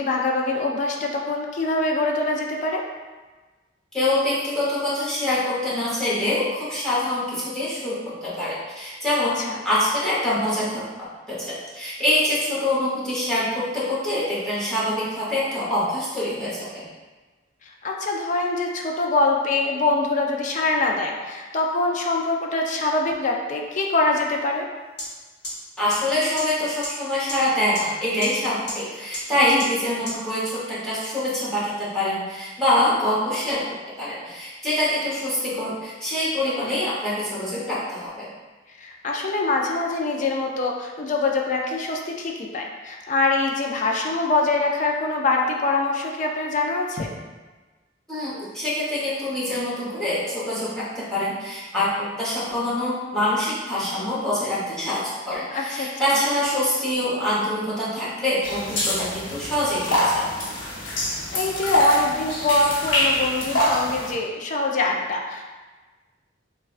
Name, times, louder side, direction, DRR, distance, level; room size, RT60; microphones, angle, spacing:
voice 1, 0.0-2.8 9.5-9.6 17.8-24.7 29.4-29.7 38.8-47.1 55.5-55.9 60.9-65.4, left 2 dB, 40° left, 0 dB, 0.4 m, -24 dB
voice 2, 3.9-8.0 8.2-9.3 9.6-16.8 25.8-33.6 34.0-38.3 48.1-50.8 51.1-51.9 52.2-60.3, left 1 dB, 5° left, -10 dB, 1.1 m, -25 dB
sound 1, 25.0-25.1 25.4-25.5 25.9-26.0 26.4-26.5 26.8-26.9 27.3-27.4 27.8-27.9 28.2-28.3 28.7-28.8 29.1-29.2 29.6-29.7 30.1-30.2, left 1 dB, 60° left, 1.0 m, -30 dB
sound 2, 58.4-64.1, left 1 dB, 90° left, 0.9 m, -24 dB
5.5 x 2.2 x 2.5 m, 1.3 s
head